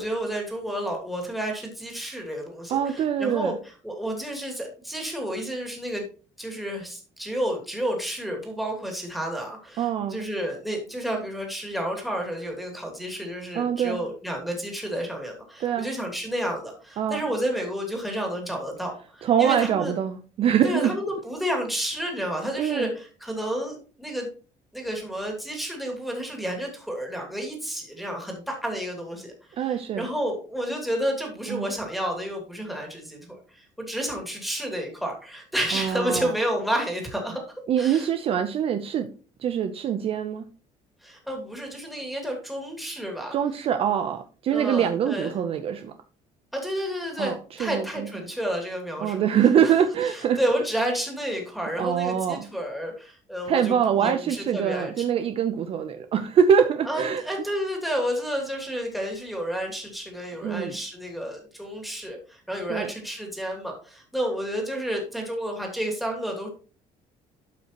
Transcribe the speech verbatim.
觉得我在中国老我特别爱吃鸡翅这个东西，哦，对对然后对。我我就是在鸡翅我意思就是那个就是只有只有翅，不包括其他的。就哦。是那就像比如说吃羊肉串儿的时候，有那个烤鸡翅，就是嗯，只对。有两个鸡翅在上面嘛，我就对。想吃那样的。但是我哦。在美国我就很少能找得到，从来因为他们找不到。对啊，他们都不那样吃，你知道吗？它就是对。可能那个那个什么鸡翅那个部分，它是连着腿儿两个一起这样很大的一个东西。嗯，是。然后我就觉得这不是我嗯。想要的，因为我不是很爱吃鸡腿儿，我只想吃翅那一块儿，但是他们就没哦。有卖的。你你是喜欢吃那翅就是翅尖吗？呃，不是，就是那个应该叫中翅吧。中翅，哦，就是那个两嗯，对。根骨头的那个是吧？啊，对对对对对，哦，翅太太中心。准确了，这个描哦，对。述。对，我只爱吃那一块儿，然后那个鸡哦。腿儿，呃，我就太棒了，我爱吃也不是特别爱翅根，就那个吃。一根骨头的那种。啊，哎，对对对，我真的就是感觉是有人爱吃翅根，有人爱嗯。吃那个中翅，然后有人爱吃对。翅尖嘛。那我觉得就是在中国的话，这三个都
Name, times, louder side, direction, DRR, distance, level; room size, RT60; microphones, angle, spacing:
voice 1, 0.0-3.6 3.8-6.0 6.4-19.9 20.6-24.3 24.7-38.1 41.0-43.4 44.5-45.3 46.5-49.2 49.6-49.7 50.1-53.7 54.0-54.9 56.9-66.5, equal, ahead, 1 dB, 2.7 m, -31 dB
voice 2, 2.7-3.6 9.8-10.2 13.6-14.0 15.6-15.9 17.0-17.2 19.2-21.0 22.6-22.9 29.6-30.1 31.5-31.7 35.7-36.3 37.7-39.1 39.4-40.5 43.3-45.9 47.2-48.1 49.0-50.4 51.8-52.5 53.5-57.4 60.4-60.8 62.7-62.9, right 8 dB, 45° right, 8 dB, 0.6 m, -24 dB
12.5 x 5.6 x 3.0 m, 0.37 s
cardioid pair, 150°, 14 cm